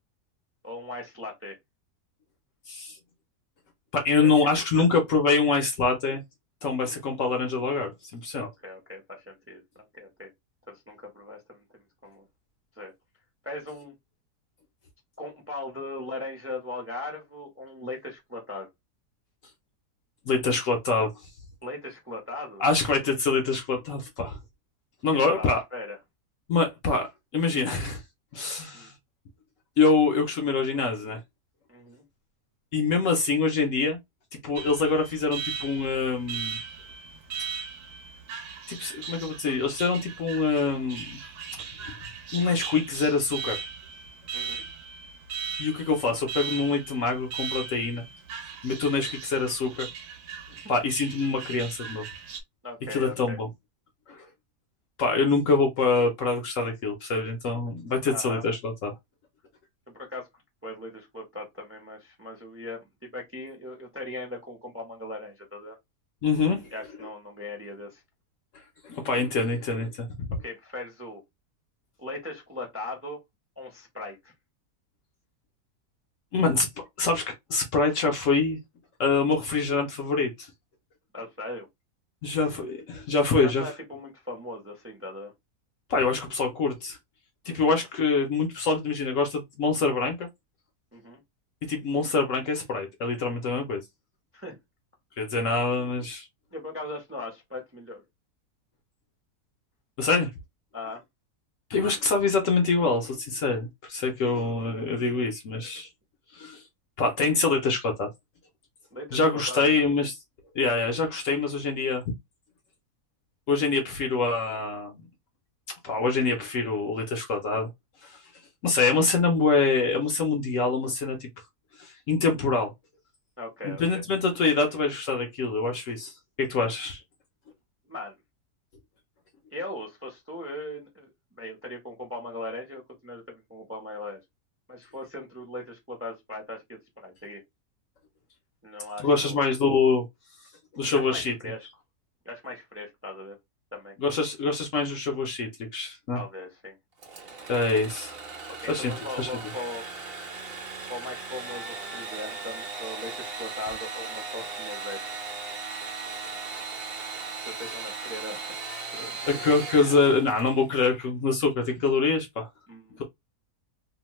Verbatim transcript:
Ou um ice latte? Pá, eu não acho que nunca provei um ice latte tão bem ser com pá laranja do Algarve, cem por cento. Ok, ok, faz sentido. Ok, ok. Então se nunca provaste também tem muito como dizer. Faz um com um pau de laranja do Algarve ou um leite achocolatado? Leite achocolatado. Leite achocolatado? Acho que vai ter de ser leite achocolatado, pá. Não gosto, ah, pá. Espera. Mas, pá, imagina. Eu, eu costumo ir ao ginásio, né? Uhum. E mesmo assim, hoje em dia, tipo, eles agora fizeram tipo um... um tipo, como é que eu vou dizer? Eles fizeram tipo um... Um, um Nesquik zero açúcar. Uhum. E o que é que eu faço? Eu pego num leite magro com proteína, meto o Nesquik zero açúcar, pá, e sinto-me uma criança de novo. Okay, aquilo é tão okay. bom. Pá, eu nunca vou para, parar de gostar daquilo, percebes? Então vai ter de ser ah, leite achocolatado. Eu por acaso curto de leite achocolatado também, mas, mas eu ia, tipo aqui, eu, eu estaria ainda com, com palmanga laranja, estás a ver? Uhum. E acho que não, não ganharia desse. Opa, entendo, entendo, entendo. Ok, preferes o leite achocolatado ou um Sprite? Mano, sabes que Sprite já foi uh, o meu refrigerante favorito. Ah, sério? Já foi, já foi, já foi. É tipo muito famoso assim, tá? Pá, eu acho que o pessoal curte. Tipo, eu acho que muito pessoal que imagina gosta de Monster Branca. Uhum. E tipo, Monster Branca é Sprite. É literalmente a mesma coisa. Não quer dizer nada, mas... Eu por acaso acho que não, acho Sprite melhor. A sério? Ah. Eu acho que sabe exatamente igual, sou sincero. Por isso é que eu, eu digo isso, mas... Pá, tem de ser leite achocolatado. Leite já gostei, mas... Yeah, yeah, já gostei, mas hoje em dia... Hoje em dia prefiro a... Pá, hoje em dia prefiro o leite achocolatado. Não sei, é uma cena bué... É uma cena mundial, é uma cena tipo... Intemporal. Okay, independentemente okay. da tua idade, tu vais gostar daquilo, eu acho isso. O que é que tu achas? Mano... Eu, se fosse tu, eu... Bem, eu estaria com o palmanga laranja e eu continuaria também com o palmanga laranja. Mas se fosse entre o leite achocolatado e o Sprite, acho que é de Sprite aqui. Não acho tu gostas que... mais do... dos sabores cítricos? Acho mais fresco, estás a ver? Também. Gostas, gostas mais dos sabores cítricos? Não? Talvez, sim. É isso. Okay, faz sentido, faz sentido. Qual mais famoso refrigerante, então, o leite achocolatado ou uma coquinha zero? Eu sei que não é querer... A coca zero... Não, não vou querer com açúcar, tem calorias, pá. Hum.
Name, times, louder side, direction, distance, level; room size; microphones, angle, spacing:
voice 1, 0.6-1.6 4.2-4.3 4.8-4.9 8.4-10.3 10.7-12.2 12.8-12.9 13.4-13.9 15.2-18.7 21.6-22.7 25.1-26.0 28.7-28.9 31.7-32.0 44.3-44.6 50.5-50.8 52.6-53.4 58.1-58.4 59.9-60.3 60.6-65.8 66.7-68.0 70.4-71.2 72.0-73.2 73.6-74.3 81.1-81.7 83.4-85.3 87.5-87.7 90.9-91.2 94.3-94.5 96.5-98.0 100.7-101.0 108.9-109.8 123.4-124.0 127.9-128.2 129.5-131.1 131.4-134.2 134.7-137.4 138.6-139.5 140.9-141.6 142.2-143.4 143.7-143.9 146.1-146.8 148.5-149.9 150.9-155.0 157.4-158.6 158.9-159.2 162.7-163.0, left 2 dB, 15° right, 0.6 m, -39 dB
voice 2, 2.7-3.0 3.9-6.2 6.6-8.5 20.3-21.1 22.6-24.4 25.0-25.6 26.5-28.0 28.3-28.9 29.8-31.2 32.7-34.0 34.4-36.6 38.7-41.2 42.3-43.6 45.6-48.1 48.6-49.9 50.7-52.1 52.9-53.5 54.1-54.2 55.0-58.9 66.2-66.7 68.8-70.3 76.3-78.6 79.0-80.5 82.2-83.7 85.9-87.0 87.4-90.3 91.7-93.8 95.2-96.3 100.0-100.3 101.7-105.9 106.3-106.6 107.0-108.1 109.1-110.1 110.5-112.0 113.5-115.0 115.8-117.7 118.0-118.2 118.6-121.3 121.8-122.7 123.6-127.0 139.0-140.0 140.7-141.3 144.0-146.2 147.5-148.2 148.7-148.9 149.2-149.3 159.3-162.5, left 4 dB, 65° left, 0.9 m, -25 dB
Alarm, 34.6-52.4, right 6 dB, 80° right, 1.2 m, -38 dB
Engine / Sawing, 147.0-160.7, right 4 dB, 45° right, 0.9 m, -37 dB
2.8 x 2.1 x 3.0 m
omnidirectional pair, 1.7 m